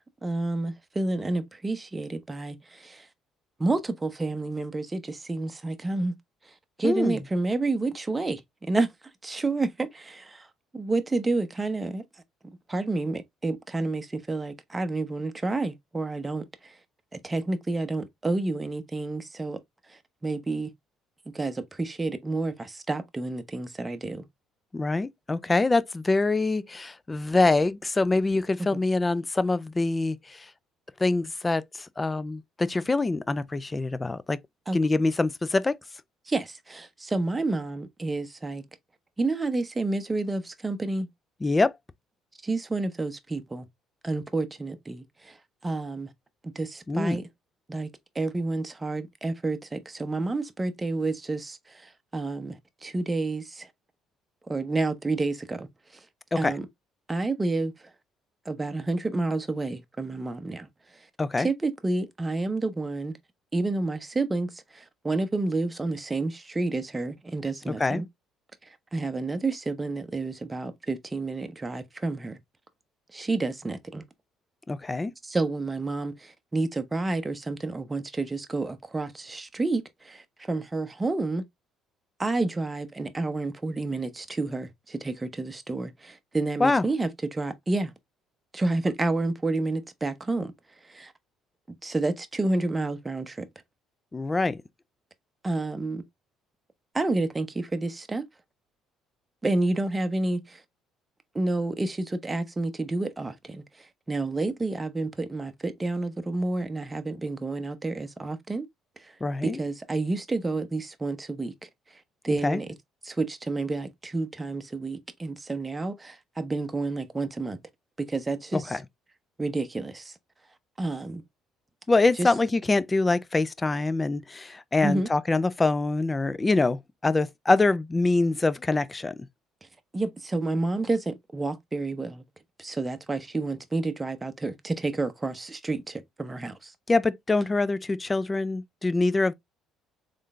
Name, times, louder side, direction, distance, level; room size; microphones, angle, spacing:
voice 1, 0.2-3.0 3.6-6.2 6.8-8.9 9.2-10.5 10.7-12.0 12.7-16.7 17.2-19.6 20.2-20.7 21.3-24.2 28.6-28.7 34.7-34.8 36.3-38.6 39.2-41.1 42.4-43.7 44.0-45.4 45.6-46.1 46.4-47.3 47.7-47.9 48.1-53.7 54.5-55.7 56.4-56.7 57.1-57.7 58.5-60.7 61.4-63.1 63.5-68.1 68.9-72.4 73.1-74.0 75.2-81.5 82.2-87.9 88.5-90.5 90.9-91.1 91.8-93.5 95.4-96.0 96.9-98.2 99.4-100.6 101.3-103.6 104.1-108.6 109.0-109.1 109.4-111.5 112.2-112.7 113.0-117.6 118.0-118.8 119.4-120.1 120.8-121.2 122.2-122.3 124.8-125.1 129.9-132.2 132.6-136.7, right 2 dB, 20° right, 0.7 m, -29 dB
voice 2, 6.8-7.2 24.7-30.5 31.0-34.4 34.7-35.8 41.4-41.7 46.9-47.2 56.3-56.5 61.2-61.5 67.7-68.0 74.7-75.1 86.6-86.8 94.1-94.6 109.2-109.6 112.4-112.6 118.5-118.8 121.9-129.3 136.9-139.3, left 3 dB, 20° left, 0.4 m, -25 dB
3.7 x 3.3 x 2.4 m
supercardioid pair, 85°, 0 cm